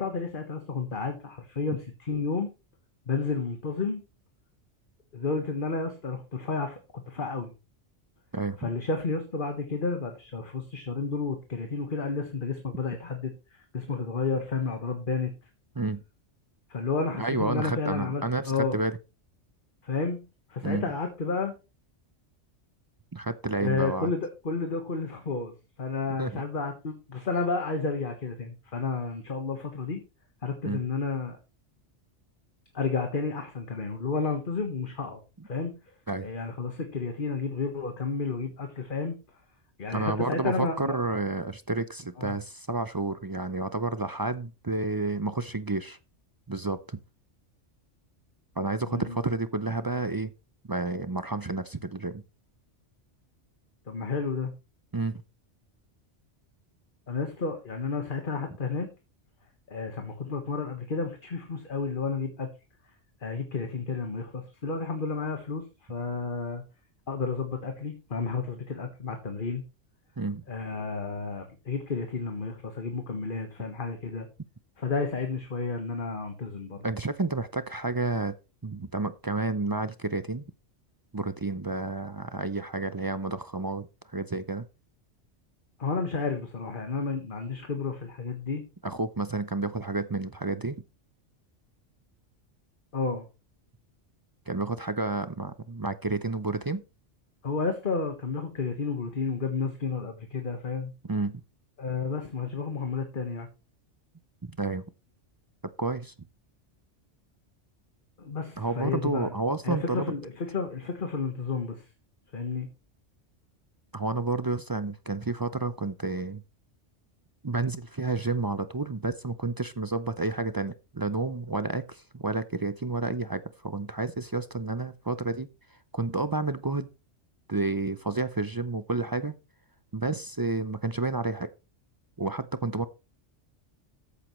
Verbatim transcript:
بعد لسه اتنسى كنت قاعد حرفيا ستين يوم بنزل منتظم لدرجه ان انا يا اسطى كنت رفيع كنت رفيع قوي. فاللي شافني يا اسطى بعد كده بعد الشهر في وسط الشهرين دول والكرياتين وكده قال لي انت جسمك بدا يتحدد، جسمك اتغير، فاهم، العضلات بانت. امم فاللي هو انا حسيت ايوه ان انا انا خدت فعلا انا عملت انا نفسي خدت اه بالي. فاهم. فساعتها امم قعدت بقى خدت العيد بقى آه كل وقعدت. ده كل ده كل ده باظ. فانا مش عارف بقى قعدت، بس انا بقى عايز ارجع كده تاني. فانا ان شاء الله الفتره دي هركز امم ان انا ارجع تاني احسن كمان، واللي هو انا انتظم ومش هقعد، فاهم. ايوه يعني خلاص الكرياتين اجيب غيره واكمل واجيب اكل، فاهم. يعني انا حتى برضه ساعتها انا بفكر ما آه، اشترك ست اه سبع شهور يعني يعتبر لحد آه، ما اخش الجيش بالظبط. فانا عايز اخد مم. الفترة دي كلها بقى ايه، ما ما ارحمش نفسي في الجيم. طب ما حلو ده. امم انا لسه يعني انا ساعتها حتى هناك آه لما كنت بتمرن قبل كده ما كانش فيه فلوس قوي اللي هو انا اجيب اكل، آه، اجيب كرياتين كده لما يخلص. بس دلوقتي الحمد لله معايا فلوس فاقدر اظبط اكلي، اهم حاجه تظبيط الاكل مع التمرين. امم آه، اجيب كرياتين لما يخلص، اجيب مكملات، فاهم، حاجه كده. فده هيساعدني شويه ان انا انتظم برضه. انت شايف انت محتاج حاجة تم- كمان مع الكرياتين؟ بروتين بقى، اي حاجة اللي هي مضخمات، حاجات زي كده؟ هو انا مش عارف بصراحه، يعني انا ما ما عنديش خبره في الحاجات دي. اخوك مثلا كان بياخد حاجات من الحاجات دي؟ اه كان بياخد حاجة مع, مع الكرياتين والبروتين؟ هو يا اسطى كان بياخد كرياتين وبروتين وجاب ناس سكينر قبل كده، فاهم. امم آه بس ما كانش بياخد مكملات تانية يعني. ايوه. طب كويس. بس هو فهي دي برضو بقى هو هي اصلا الفكره في ال- طلبت. الفكره الفكره في الانتظام بس، فاهمني. هو انا برضو اصلا يعني كان في فترة كنت بنزل فيها الجيم على طول، بس ما كنتش مظبط اي حاجة تانية، لا نوم ولا اكل ولا كرياتين ولا اي حاجة. فكنت حاسس يا اسطى ان انا الفترة دي كنت اه بعمل جهد فظيع في الجيم وكل حاجة، بس ما كانش باين عليه حاجة. وحتى كنت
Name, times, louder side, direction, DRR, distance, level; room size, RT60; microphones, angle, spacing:
voice 1, 0.0-2.5 3.1-4.0 5.1-7.5 8.6-15.3 16.7-18.8 19.8-20.2 20.5-21.5 23.6-25.5 25.8-30.0 30.4-31.4 32.7-35.7 36.2-39.1 39.8-41.0 42.2-42.4 48.9-49.2 53.9-54.5 57.1-58.9 59.7-62.5 63.2-66.6 67.1-69.6 70.5-74.3 74.8-76.8 85.8-88.6 92.9-93.2 97.4-100.9 101.8-103.5 108.2-109.3 109.6-111.8 112.3-112.7, left 4 dB, 45° left, 5 dB, 1.6 m, -31 dB
voice 2, 8.3-8.7 15.8-16.0 17.2-19.0 20.6-20.8 23.1-24.1 26.2-26.4 30.6-30.8 36.1-36.3 39.9-46.0 46.5-47.0 48.6-50.3 50.7-52.2 54.9-55.2 70.2-70.4 76.8-78.3 78.6-80.4 81.1-83.9 84.1-84.7 88.8-90.8 94.5-96.8 101.1-101.4 104.6-104.8 105.8-106.1 108.6-110.1 113.9-116.4 117.4-125.5 125.9-126.9 127.5-129.3 129.9-131.5 132.2-132.9, right 3 dB, 35° right, 12 dB, 0.3 m, -30 dB
14.0 x 8.4 x 3.2 m, 0.29 s
omnidirectional pair, 1.2 m